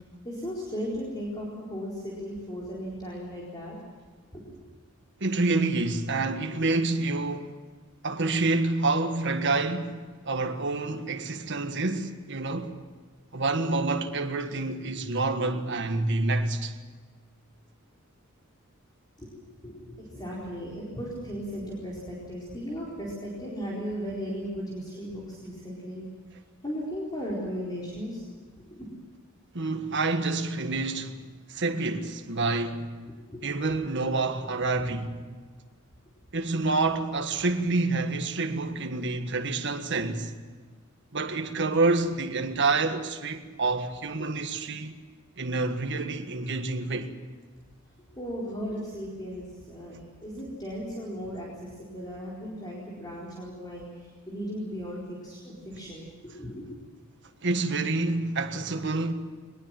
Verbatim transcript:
It's so strange to think of a whole city frozen in time like that. It really is, and it makes you appreciate how fragile our own existence is. You know, one moment everything is normal, and the next, Exactly. It puts things into perspective. Speaking of perspective, have you read any good history books recently? I'm looking for recommendations. Hmm, I just finished Sapiens by Yuval Noah Harari. It's not a strictly a history book in the traditional sense, but it covers the entire sweep of human history in a really engaging way. Oh, I've heard of Sapiens. Uh, is it dense or more accessible? I have been trying to branch out my reading beyond fix- fiction. It's very accessible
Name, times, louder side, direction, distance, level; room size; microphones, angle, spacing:
voice 1, 0.2-3.8 4.3-4.6 14.4-14.6 19.2-19.3 19.6-26.0 26.6-28.3 28.6-28.9 33.3-33.6 48.1-56.6, equal, 20° left, 4.2 m, -36 dB
voice 2, 5.2-7.5 8.0-12.8 13.3-16.8 29.5-31.2 31.5-32.9 33.4-35.1 36.3-40.3 41.1-45.0 45.4-47.1 57.4-59.1, right 3 dB, 55° right, 1.6 m, -28 dB
21.5 x 21.0 x 7.6 m
head